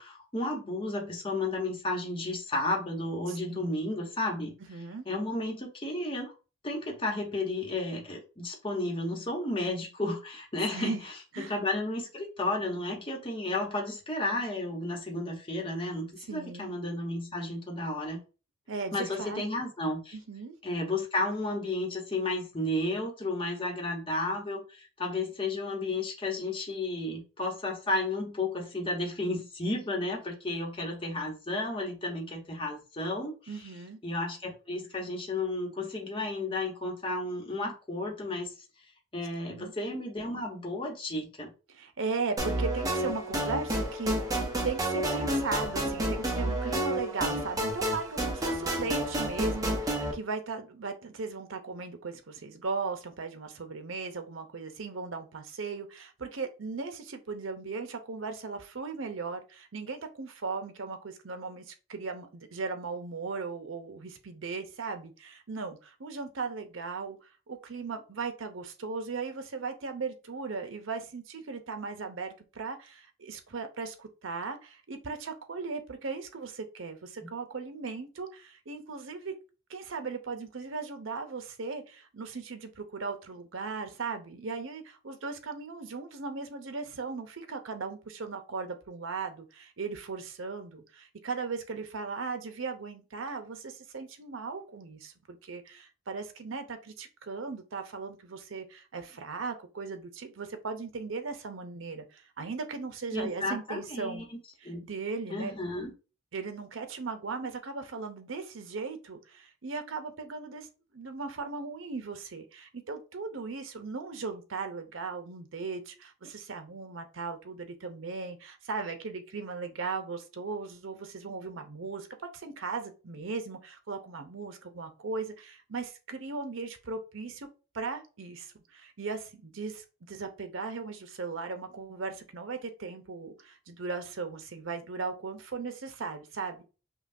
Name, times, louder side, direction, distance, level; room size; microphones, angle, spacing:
voice 1, 0.0-4.5 5.0-6.3 6.6-11.0 11.4-18.2 18.9-20.2 20.6-33.5 34.0-38.5 39.1-41.5 103.1-104.3 104.6-104.8 105.3-105.9, left 2 dB, 25° left, 1.0 m, -32 dB
voice 2, 3.3-3.7 4.6-5.0 10.7-11.0 11.3-11.6 16.3-16.7 18.7-19.4 20.1-20.5 33.5-34.0 39.5-39.7 41.7-79.3 79.7-104.3 104.6-105.6 106.3-110.7 110.9-122.1 122.3-127.5 127.7-136.7, right 4 dB, 85° right, 0.7 m, -37 dB
sound 1, 42.4-50.1, right 1 dB, 20° right, 0.7 m, -30 dB
5.4 x 2.3 x 2.6 m
head